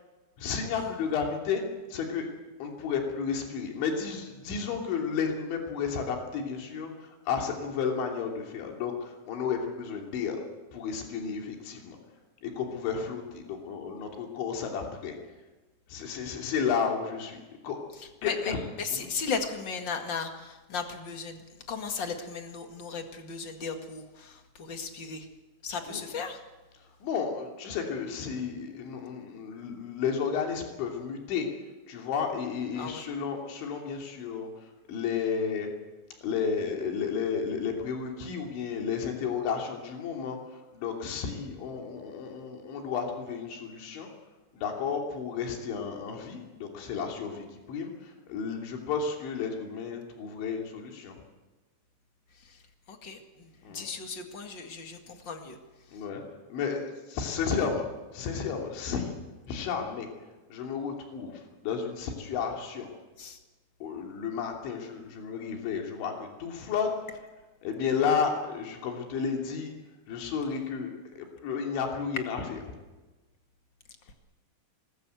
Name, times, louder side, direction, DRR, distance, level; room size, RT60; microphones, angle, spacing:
voice 1, 0.4-1.6 1.9-2.3 2.6-10.4 10.7-12.0 12.4-15.2 15.9-17.8 18.2-18.6 18.9-19.1 25.9-26.0 27.0-31.5 31.9-34.5 34.9-35.7 36.2-40.4 40.7-44.1 44.6-47.9 48.3-51.2 53.7-53.9 55.9-56.2 56.5-57.9 58.1-59.1 59.5-60.1 60.5-62.9 63.8-66.9 67.6-69.7 70.1-72.6, left 6 dB, 75° left, 2 dB, 5.3 m, -32 dB
voice 2, 18.2-18.5 18.8-21.4 21.7-25.3 25.6-26.4 32.8-33.0 52.9-53.2 53.7-55.6 63.2-63.4, left 5 dB, 55° left, 5 dB, 1.3 m, -36 dB
25.0 x 20.0 x 8.1 m, 1.2 s
omnidirectional pair, 5.4 m